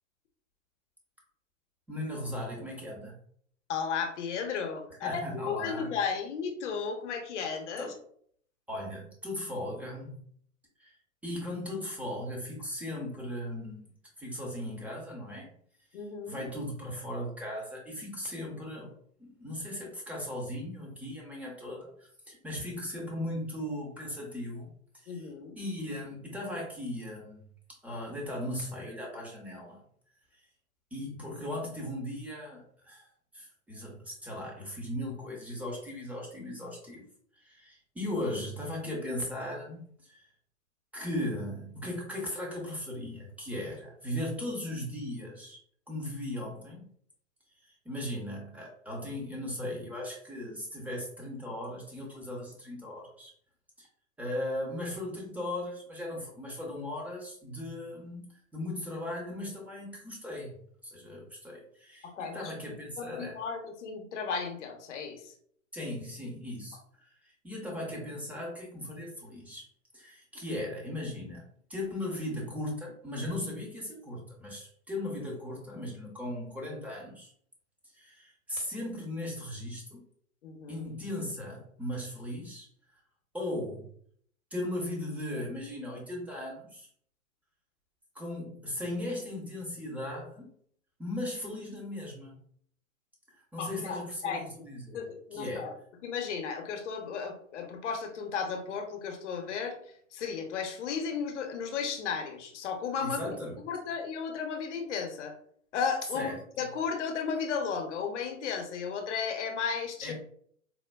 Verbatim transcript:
Menina Rosário, como é que anda? Olá Pedro, ando, ando Olá, bem, e tu, como é que andas? então, olha, tudo folga, e quando tudo folga, fico sempre, hum, fico sozinho em casa, não é? Vai Uhum. tudo para fora de casa e fico sempre, não sei se é por ficar sozinho aqui a manhã toda, mas fico sempre muito pensativo. Uhum. E hum, e estava aqui hum, ah, deitado no sofá a olhar para a janela, e porque ontem tive um dia, exa- sei lá, eu fiz mil coisas, exaustivo, exaustivo, exaustivo. E hoje estava aqui a pensar que o que, é que, o que é que será que eu preferia? Que era viver todos os dias como vivi ontem. Imagina, eh, ontem, eu não sei, eu acho que se tivesse trinta horas, tinha utilizado as trinta horas. Eh, mas foram trinta horas, mas, eram, mas foram horas de, de muito trabalho, mas também que gostei. Ou seja, gostei. Ok, E estava mas aqui a foram pensar, trinta eh, horas assim de trabalho intenso, é isso? sim, sim, isso. E eu estava aqui a pensar o que é que me faria feliz. Que era, imagina, ter uma vida curta, mas eu não sabia que ia ser curta, mas ter uma vida curta, imagina, com quarenta anos, sempre neste registro, Uhum. intensa, mas feliz, ou ter uma vida de, imagina, oitenta anos, com, sem esta intensidade, mas feliz na mesma. Não sei se Ok, estás a perceber o que eu estou a dizer. não Que sei, é, porque imagina, o que eu estou a, a- a proposta que tu me estás a pôr, pelo que eu estou a ver, seria, tu és feliz em- nos, do- nos dois cenários, só que uma é uma vida exatamente, curta e a outra é uma vida intensa. Ah, uma certo. vida curta, a outra é uma vida longa, uma é intensa e a outra é, é mais chill.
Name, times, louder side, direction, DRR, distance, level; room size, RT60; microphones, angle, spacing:
voice 1, 1.9-3.2 5.0-5.9 7.8-7.9 8.7-10.2 10.8-10.9 11.2-13.9 14.2-15.5 16.3-18.9 19.2-25.3 25.6-27.4 27.8-29.8 30.9-33.1 33.3-37.0 37.4-40.3 40.9-45.6 45.9-46.9 47.6-53.3 53.8-53.9 54.2-60.6 60.8-63.4 65.7-67.1 67.4-69.7 69.9-71.4 71.7-77.3 77.9-80.0 80.7-82.7 83.3-83.9 84.5-86.9 88.1-90.5 91.0-92.4 93.3-95.1 95.3-95.7 103.0-103.5 106.1-106.4 110.0-110.1, left 1 dB, 5° right, -2 dB, 0.6 m, -37 dB
voice 2, 3.7-7.9 15.9-16.5 25.1-25.5 62.0-62.5 63.0-65.3 80.4-80.9 93.6-94.4 94.9-95.7 96.0-99.8 100.1-103.3 103.7-105.3 105.7-110.1, left 6 dB, 60° left, 4 dB, 0.7 m, -34 dB
4.2 x 2.2 x 2.2 m, 0.63 s
hypercardioid pair, 115°, 41 cm